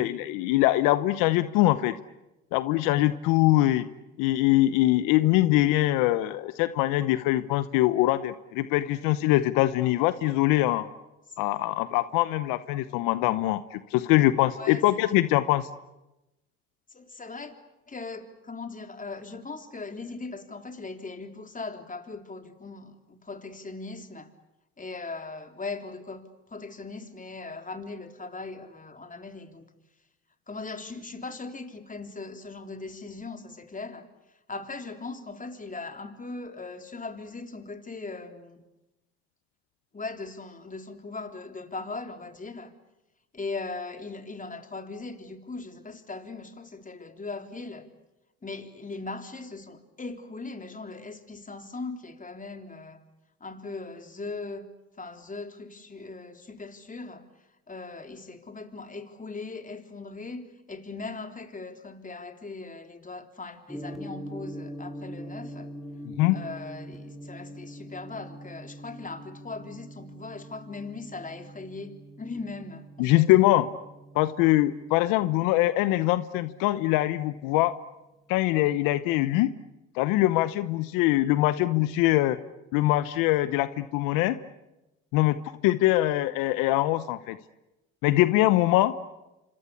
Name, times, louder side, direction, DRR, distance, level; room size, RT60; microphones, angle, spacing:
voice 1, 0.0-1.9 2.5-3.8 4.2-10.9 11.4-15.7 66.0-66.4 73.0-73.7 74.1-77.8 78.3-79.5 79.9-82.4 82.7-84.4 85.1-85.4 85.6-87.4 88.0-89.0, left 16 dB, 80° left, 14 dB, 0.9 m, -23 dB
voice 2, 16.9-17.5 17.9-24.3 24.8-26.2 26.5-29.7 30.5-34.1 34.5-38.6 39.9-42.7 43.3-47.9 48.4-53.0 53.4-54.7 55.0-57.2 57.7-65.7 66.3-73.3, left 3 dB, 25° left, 6 dB, 3.8 m, -39 dB
Gong, 63.7-77.9, equal, ahead, 5.2 m, -43 dB
27.0 x 25.5 x 8.4 m, 0.98 s
supercardioid pair, 65°, 32 cm